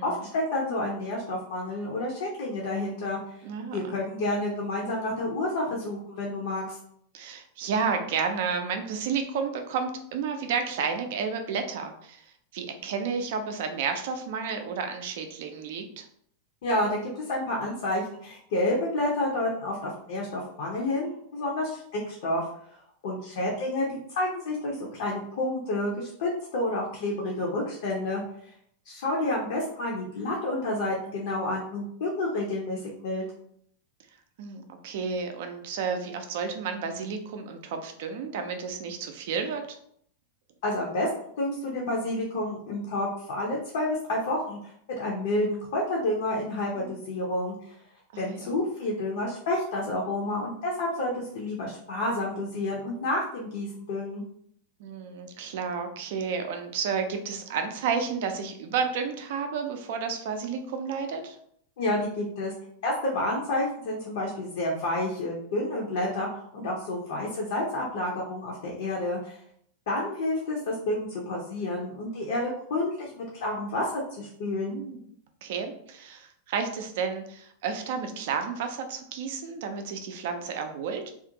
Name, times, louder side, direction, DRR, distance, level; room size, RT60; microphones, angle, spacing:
voice 1, 0.0-3.2 3.7-6.8 16.6-17.0 17.3-22.4 23.0-28.2 28.8-33.2 40.6-47.5 48.2-54.2 61.8-62.5 62.8-69.4 69.9-74.8, left 1 dB, 55° left, -3 dB, 0.6 m, -29 dB
voice 2, 3.4-4.0 7.1-12.2 12.5-16.1 34.4-39.8 46.7-47.0 48.1-48.5 54.8-61.4 74.7-75.0 75.4-81.1, right 5 dB, 50° right, 6 dB, 0.4 m, -31 dB
2.4 x 2.4 x 2.6 m, 0.67 s
figure-of-eight pair, 90°, 0 cm